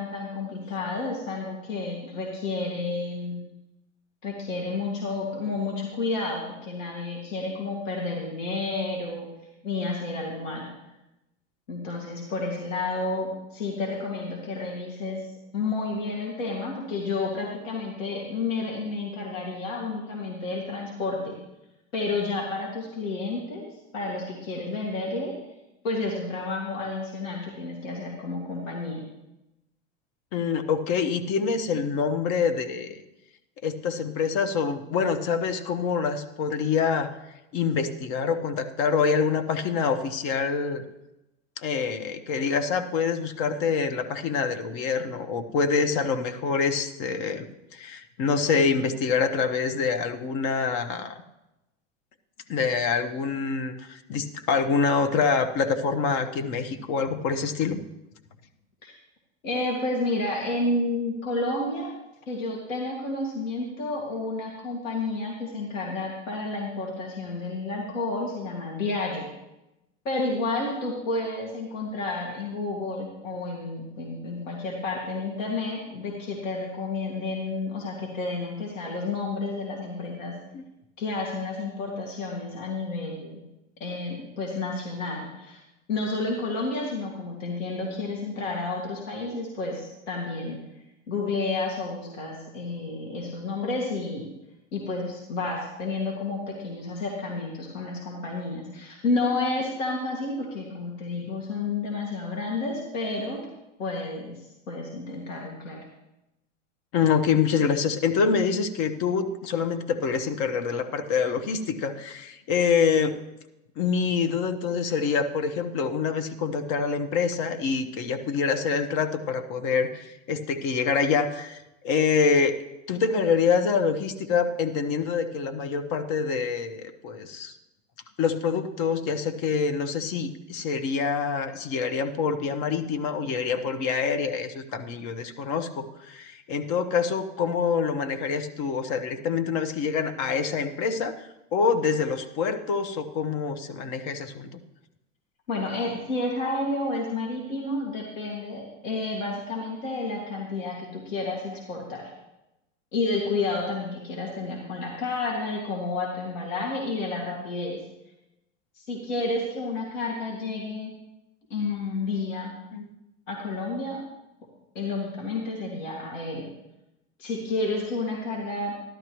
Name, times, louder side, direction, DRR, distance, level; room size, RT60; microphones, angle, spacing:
voice 1, 0.0-3.4 4.2-9.3 9.6-10.7 11.7-15.2 15.5-21.4 21.9-23.7 23.9-25.3 25.8-29.0 58.8-58.9 59.4-61.9 62.3-69.3 70.0-80.4 81.0-83.4 83.8-85.6 85.9-90.6 91.1-94.3 94.7-103.5 103.8-105.8 145.5-152.1 152.9-157.8 158.7-160.9 161.5-162.6 163.3-164.0 164.7-166.5 167.2-168.8, left 3 dB, 75° left, -2 dB, 2.2 m, -30 dB
voice 2, 30.3-33.0 33.6-37.1 37.5-40.8 41.6-47.5 47.7-51.2 52.5-57.8 80.5-80.6 106.9-113.1 113.8-122.6 122.9-127.5 128.2-144.6 162.7-162.9, left 5 dB, 50° left, 8 dB, 1.1 m, -26 dB
13.5 x 11.5 x 3.1 m, 0.93 s
hypercardioid pair, 95°, 39 cm